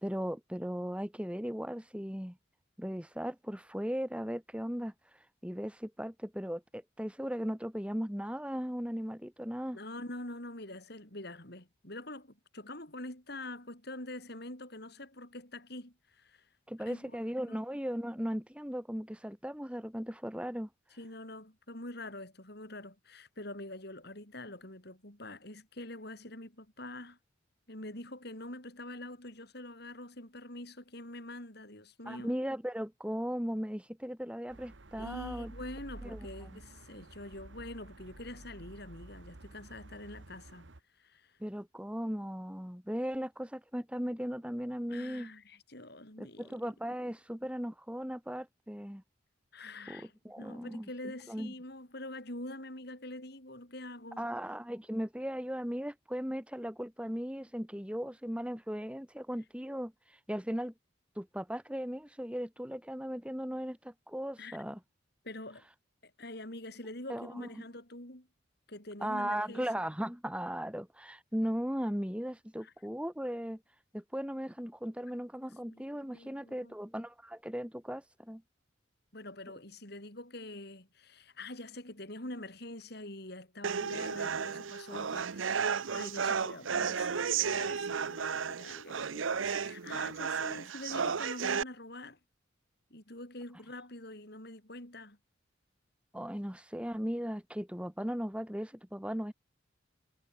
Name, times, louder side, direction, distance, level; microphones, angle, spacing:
voice 1, 0.0-2.4 2.8-4.9 5.4-9.8 16.7-20.7 32.1-35.5 36.0-36.2 41.4-45.3 46.2-49.0 49.9-50.9 51.3-51.5 54.2-60.7 61.2-64.8 67.1-67.5 69.0-73.6 73.9-78.4 96.1-99.3, equal, 5° right, 2.4 m, -37 dB
voice 2, 9.7-16.5 16.9-17.0 17.5-17.6 20.9-27.2 27.7-32.3 34.9-40.7 41.0-41.4 44.9-46.6 49.5-54.3 64.4-64.6 65.2-65.7 66.0-68.3 68.7-69.7 72.6-72.7 75.7-76.8 79.1-92.2 92.9-95.2, left 1 dB, 55° left, 6.1 m, -45 dB
sound 1, 34.5-40.8, right 2 dB, 70° right, 1.5 m, -50 dB
sound 2, 83.6-91.6, right 6 dB, 90° right, 0.7 m, -33 dB
head